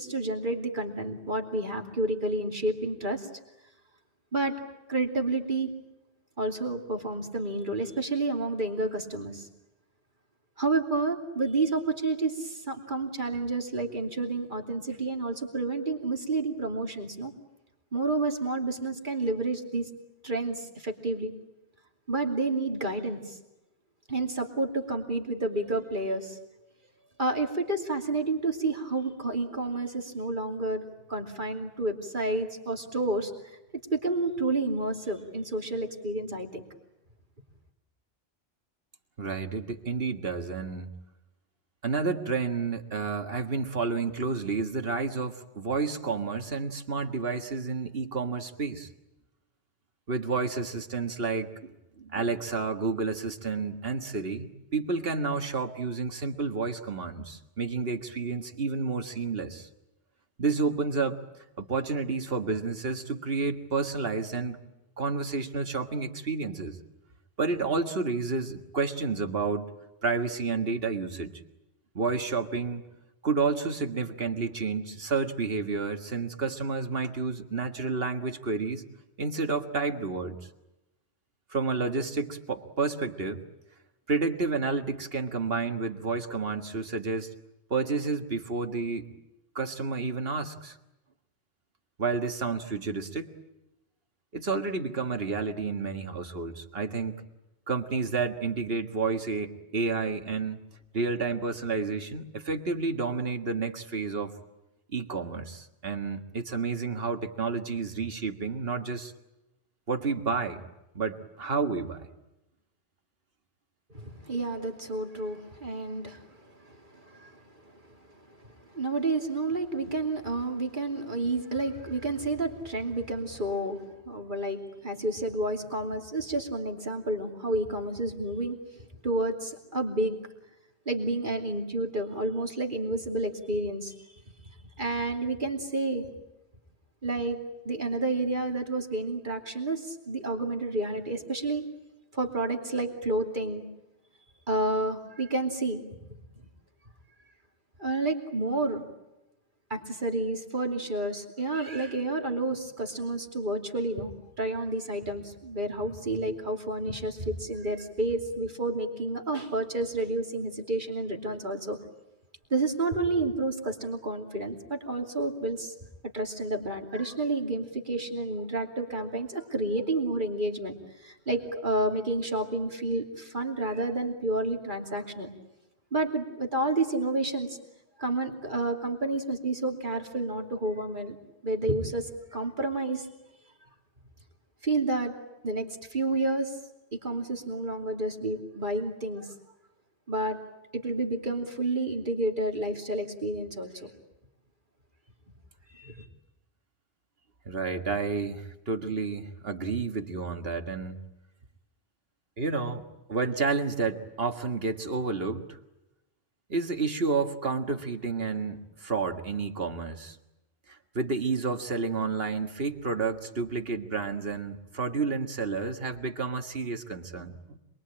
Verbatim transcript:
to generate the content what we have curically in shaping trust, but credibility also performs the main role, especially among the younger customers. However, with these opportunities some- come challenges like ensuring authenticity and also preventing misleading promotions. No, moreover, small business can leverage these trends effectively, but they need guidance and support to compete with the bigger players. Uh, if it is fascinating to see how co- e-commerce is no longer confined to websites or stores, it's become truly immersive in social experience, I think. Right, it indeed does. And another trend uh, I've been following closely is the rise of voice commerce and smart devices in e-commerce space. With voice assistants like Alexa, Google Assistant, and Siri, people can now shop using simple voice commands, making the experience even more seamless. This opens up opportunities for businesses to create personalized and conversational shopping experiences. But it also raises questions about privacy and data usage. Voice shopping could also significantly change search behavior since customers might use natural language queries instead of typed words. From a logistics po- perspective, predictive analytics can combine with voice commands to suggest purchases before the customer even asks. While this sounds futuristic, it's already become a reality in many households. I think companies that integrate voice A- AI and real time personalization effectively dominate the next phase of e commerce. And it's amazing how technology is reshaping not just what we buy, but how we buy. Yeah, that's so true. And nowadays, no, like we can, uh, we can, uh, eas like we can say that trend becomes so, uh, well, like as you said, voice commerce is just one example. No, how e-commerce is moving towards a big, like being an intuitive, almost like invisible experience, and we can say like the another area that was gaining traction is the augmented reality, especially for products like clothing. Uh, we can see uh, like more accessories, furnitures. A R like A R allows customers to virtually, you know, try on these items, warehouse, see like how furnitures fits in their space before making a purchase, reducing hesitation and returns also. This is not only improves customer confidence but also builds a trust in the brand. Additionally, gamification and interactive campaigns are creating more engagement, like uh, making shopping feel fun rather than purely transactional. But with, with all these innovations, common, uh, companies must be so careful not to overwhelm where the users compromise. Feel that the next few years, e-commerce is no longer just be buying things, but it will be become fully integrated lifestyle experience also. Right, I totally agree with you on that. And you know, one challenge that often gets overlooked is the issue of counterfeiting and fraud in e commerce. With the ease of selling online, fake products, duplicate brands, and fraudulent sellers have become a serious concern.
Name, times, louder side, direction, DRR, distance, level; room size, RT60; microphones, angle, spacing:
voice 1, 0.0-3.3 4.3-4.5 4.9-5.7 6.4-9.5 10.6-17.3 17.9-19.9 20.2-21.3 22.1-23.4 24.1-26.4 27.2-36.6 113.9-117.4 118.2-118.5 118.7-128.6 129.0-130.2 130.9-133.9 134.4-134.5 134.8-136.1 137.0-137.4 137.6-141.6 142.1-143.6 144.5-145.8 147.8-148.8 149.7-154.1 154.4-161.8 162.5-165.7 166.1-170.7 171.0-175.3 175.9-177.6 178.0-181.2 181.4-183.1 184.6-185.1 185.4-186.5 186.9-189.3 190.1-190.4 190.7-193.9 195.7-196.1, right 2 dB, 50° right, 3 dB, 3.0 m, -30 dB
voice 2, 39.2-40.9 41.8-48.9 50.1-59.7 60.4-61.2 61.6-64.6 65.0-66.8 67.4-69.7 70.0-71.3 72.0-72.8 73.2-78.8 79.2-80.4 81.5-83.4 84.1-87.3 87.7-89.1 89.6-90.8 92.0-93.3 94.3-97.1 97.7-100.6 100.9-104.3 104.9-109.1 109.9-110.6 110.9-112.1 197.5-201.0 202.4-205.6 206.5-210.2 211.0-217.6, right 4 dB, 65° right, 7 dB, 1.9 m, -30 dB
27.0 x 22.0 x 8.8 m, 0.95 s
omnidirectional pair, 1.1 m